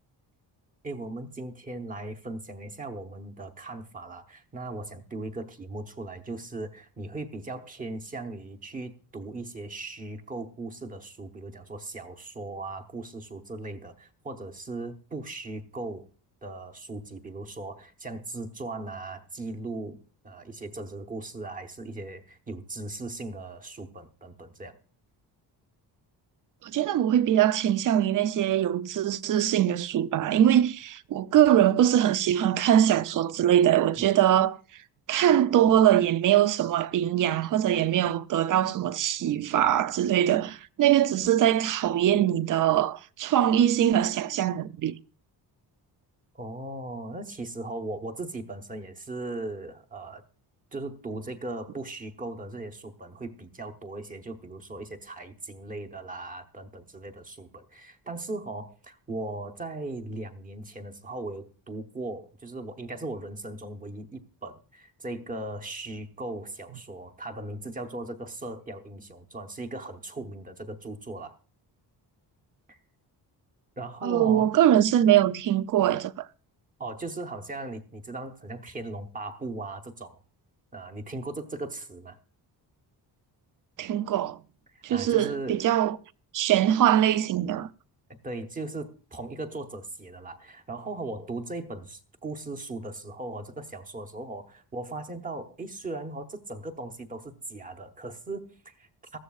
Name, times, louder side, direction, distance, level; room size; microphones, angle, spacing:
voice 1, 0.8-16.1 16.4-20.0 20.2-24.8 34.0-34.1 46.3-50.2 50.7-71.3 72.7-72.8 73.8-74.5 76.8-80.2 80.7-82.2 84.7-85.6 88.2-99.2, right 2 dB, 20° right, 0.9 m, -38 dB
voice 2, 26.6-34.6 35.1-45.0 74.0-76.3 83.8-84.4 84.8-86.0 86.3-87.7, right 11 dB, 50° right, 0.5 m, -22 dB
19.0 x 14.0 x 2.4 m
wide cardioid pair, 180°, 41 cm